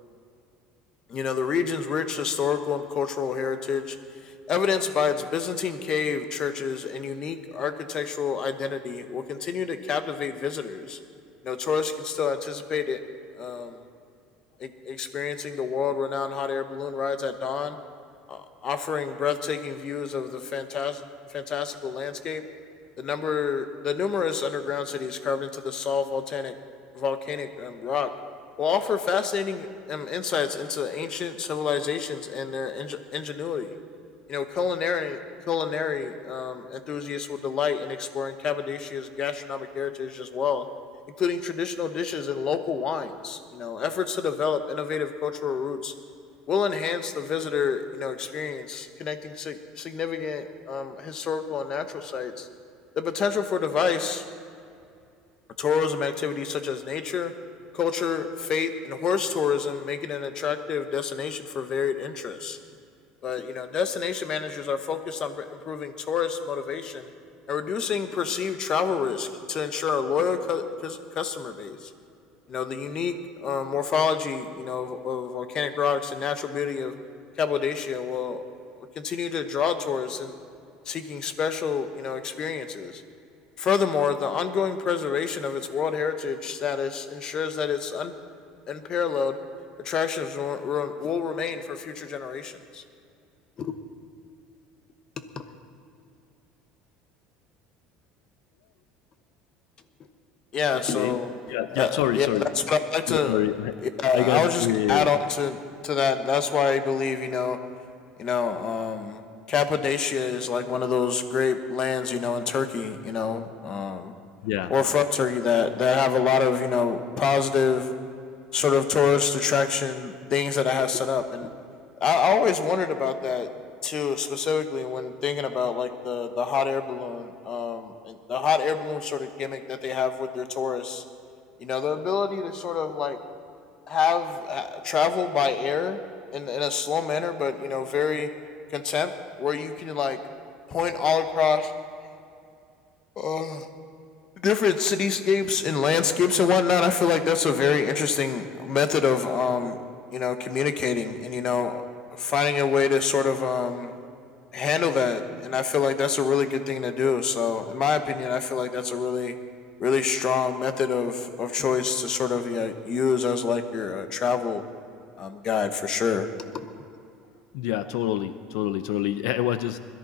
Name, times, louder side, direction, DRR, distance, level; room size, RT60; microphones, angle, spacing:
voice 1, 1.1-4.0 4.2-11.0 11.4-13.0 13.3-13.8 14.6-17.8 18.3-21.0 21.3-22.4 23.0-26.5 26.9-28.1 28.6-33.7 34.3-35.2 35.5-40.7 41.2-45.9 46.5-52.5 53.0-54.2 55.6-57.3 57.7-62.6 63.2-67.1 67.5-71.9 72.5-76.9 77.4-78.4 78.8-80.4 80.8-83.0 83.6-88.1 88.7-89.4 89.8-92.8 93.6-93.8 95.4-95.5 100.5-101.3 101.8-102.3 102.5-103.4 103.8-105.6 105.8-107.6 108.2-109.2 109.5-114.1 114.7-117.9 118.5-121.5 122.0-123.5 123.8-131.0 131.6-133.2 133.9-136.0 136.3-138.3 138.7-139.1 139.4-140.2 140.7-141.7 143.2-143.7 144.4-149.8 150.1-151.8 152.1-153.9 154.5-159.3 159.8-164.6 165.2-166.6, left 6 dB, 40° left, 9 dB, 1.1 m, -27 dB
voice 2, 101.5-102.5 103.1-103.7 104.1-105.1 114.4-114.7 167.5-169.8, left 13 dB, 90° left, 12 dB, 0.5 m, -26 dB
21.0 x 13.5 x 4.2 m, 2.4 s
cardioid pair, 130°, 2 cm